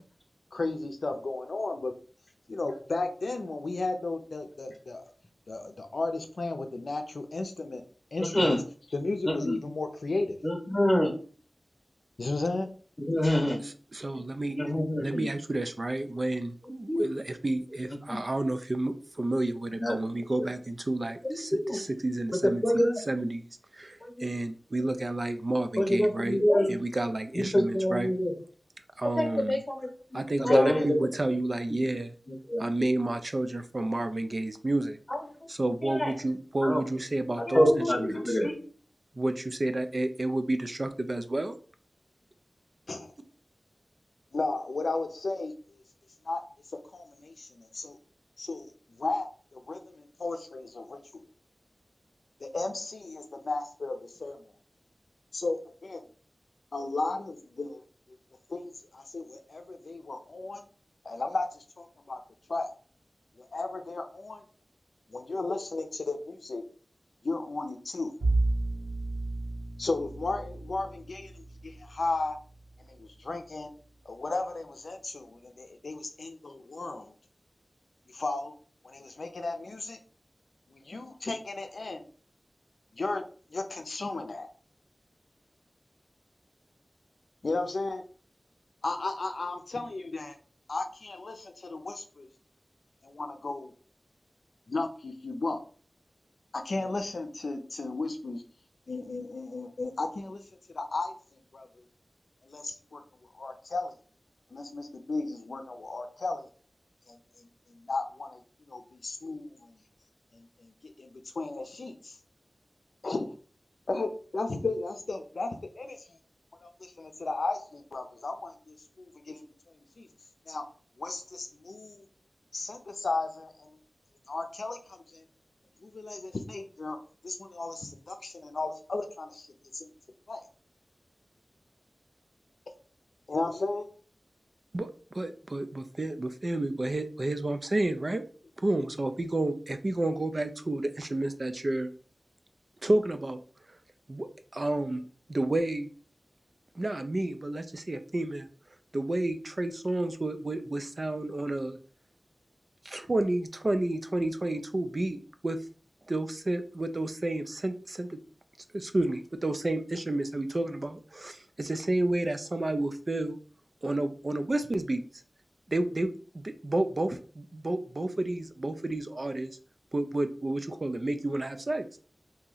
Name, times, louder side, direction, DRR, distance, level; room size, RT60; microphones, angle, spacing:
voice 1, 0.5-1.9 2.5-5.0 5.5-7.8 8.1-8.6 8.9-10.4 12.2-12.7 42.9-43.1 44.3-45.5 46.2-46.4 46.9-48.0 48.4-48.7 49.0-51.2 52.4-54.4 55.3-56.0 56.7-57.8 58.5-60.7 61.0-62.2 62.5-62.7 63.4-64.4 65.1-66.6 67.2-68.1 69.8-72.4 72.8-73.7 74.1-77.1 78.1-78.5 78.8-80.0 80.7-82.1 82.9-83.2 83.5-84.5 87.4-88.0 88.8-90.3 90.7-92.3 93.0-93.7 94.7-95.6 96.5-98.4 98.9-100.4 100.7-101.1 101.5-101.7 102.4-103.0 103.3-103.9 104.5-106.5 107.1-109.8 110.3-112.2 113.0-113.3 113.9-116.0 116.6-119.4 120.0-120.1 120.5-120.7 121.0-122.0 122.5-123.7 124.3-125.2 125.8-127.0 127.2-129.5 129.7-129.9 130.3-130.4 133.3-133.9, left 3 dB, 85° left, 6 dB, 0.5 m, -34 dB
voice 2, 10.4-11.1 13.1-13.6 14.5-15.3 16.9-17.0 18.1-18.2 19.8-20.0 21.5-21.8 22.3-23.0 25.8-26.8 27.3-28.3 29.2-29.8 30.1-30.2 30.4-31.1 32.3-32.6 35.8-36.1 36.6-36.8 37.5-38.6, equal, 35° left, 4 dB, 0.9 m, -25 dB
voice 3, 13.6-14.6 15.0-22.6 23.0-23.5 23.7-26.4 26.7-28.1 29.0-29.6 30.1-32.1 32.6-35.0 35.5-38.4 39.2-41.6 134.7-134.9 135.1-138.2 138.6-141.9 142.8-143.4 144.1-145.0 145.3-145.9 146.8-148.5 148.9-151.8 152.8-155.6 156.1-158.2 158.7-163.4 163.8-165.0 165.7-169.5 169.9-171.9, right 2 dB, 50° right, 8 dB, 0.4 m, -30 dB
Bowed string instrument, 68.2-73.3, right 2 dB, 70° right, 1.5 m, -33 dB
2.9 x 2.8 x 3.9 m, 0.41 s
wide cardioid pair, 55°, 0 cm